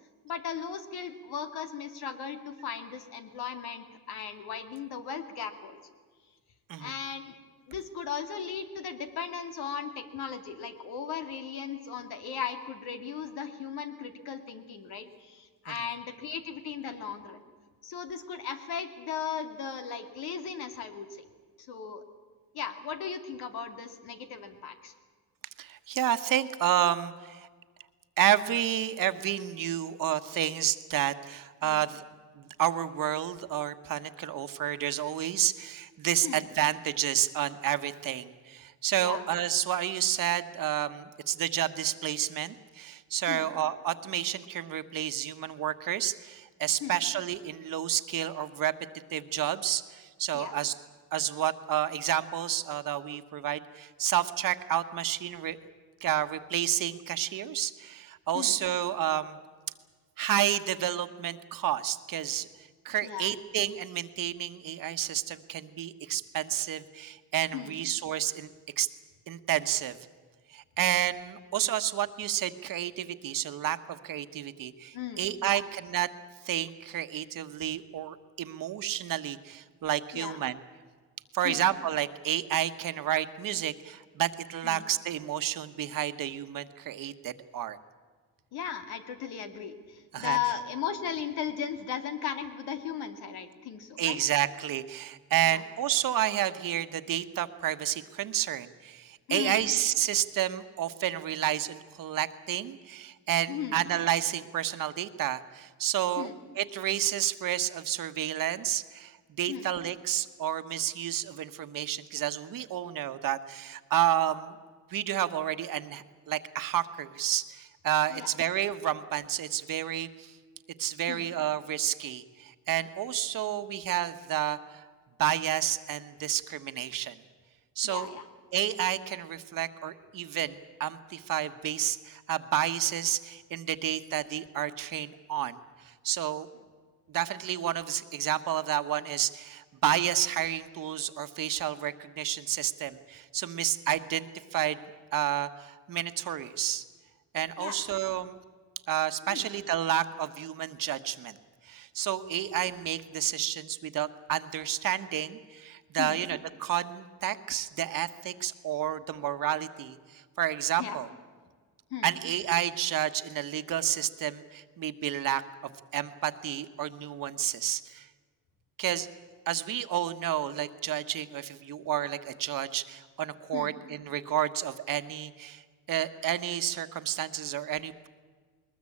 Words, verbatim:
But a low skilled workers may struggle to find this employment and widening the wealth gap also. Mhm. And this could also lead to the dependence on technology, like over reliance on the A I could reduce the human critical thinking, right? Mhm. And the creativity in the long run. So this could affect the the like laziness, I would say. So yeah, what do you think about this negative impacts? Yeah, I think um every every new uh things that uh th- our world or planet can offer, there's always disadvantages on everything. So Yeah. as what you said, um it's the job displacement. So uh, automation can replace human workers, especially in low skill or repetitive jobs. So Yeah. as as what uh, examples uh, that we provide, self checkout machine re- uh, replacing cashiers, also um, high development cost because Yeah. creating and maintaining A I system can be expensive and resource in, ex- intensive. And also, as what you said, creativity, so lack of creativity. Mm, A I yeah. cannot think creatively or emotionally like Yeah. human. For example, like A I can write music, but it lacks the emotion behind the human created art. Yeah, I totally agree. Uh-huh. The emotional intelligence doesn't connect with the human side, I think so, right? Exactly. Yeah. And also, I have here the data privacy concern. A I Hmm. system often relies on collecting and Hmm. analyzing personal data. So Hmm. it raises risk of surveillance, data Hmm. leaks, or misuse of information. Because as we all know that um, we do have already an like hackers. Uh, Yeah. it's very rampant. So it's very it's very uh, risky. And also we have the bias and discrimination. Yeah. So Yeah. A I can reflect or even amplify base uh, biases in the data they are trained on. So definitely one of the example of that one is bias hiring tools or facial recognition system. So misidentified uh, minatories. And Yeah. also uh, especially the lack of human judgment. So A I make decisions without understanding the you know the context, the ethics, or the morality. For Yeah. example, an Hmm. A I judge in a legal system may be lack of empathy or nuances. Because as we all know, like judging, or if you are like a judge on a court Hmm. in regards of any uh, any circumstances or any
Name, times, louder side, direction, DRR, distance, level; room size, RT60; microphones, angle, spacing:
voice 1, 0.2-5.8 6.8-7.3 7.7-17.4 17.8-21.2 21.7-22.0 22.5-24.9 31.6-31.8 36.2-36.4 39.0-39.2 43.3-43.5 46.8-47.0 50.3-50.6 58.3-58.5 63.0-63.3 67.5-67.8 74.9-75.6 80.1-80.4 81.4-81.6 84.6-84.8 88.5-94.2 95.4-95.6 99.3-99.7 103.5-103.7 106.2-106.3 109.5-109.6 118.1-118.3 121.1-121.3 127.8-128.3 147.6-147.8 149.2-149.5 156.0-156.2 160.8-161.0 161.9-162.1 173.5-173.7, left 8 dB, 85° left, 8 dB, 2.5 m, -36 dB
voice 2, 25.6-27.5 28.2-32.0 32.4-48.7 49.1-50.7 51.1-55.6 56.0-59.4 60.2-62.5 62.8-68.5 68.8-68.9 69.3-70.0 70.5-76.1 76.4-80.6 81.3-87.8 90.1-90.4 94.0-106.3 106.6-114.5 114.9-120.3 120.8-124.9 125.2-127.1 127.8-128.1 128.5-136.5 137.1-144.3 144.5-144.8 145.1-146.8 147.3-148.4 148.9-151.4 151.6-161.1 162.0-165.4 165.9-168.1 168.8-169.1 169.5-175.6 175.9-178.1, right 12 dB, 60° right, 11 dB, 1.2 m, -30 dB
21.0 x 20.0 x 8.6 m, 1.5 s
cardioid pair, 120°, 37 cm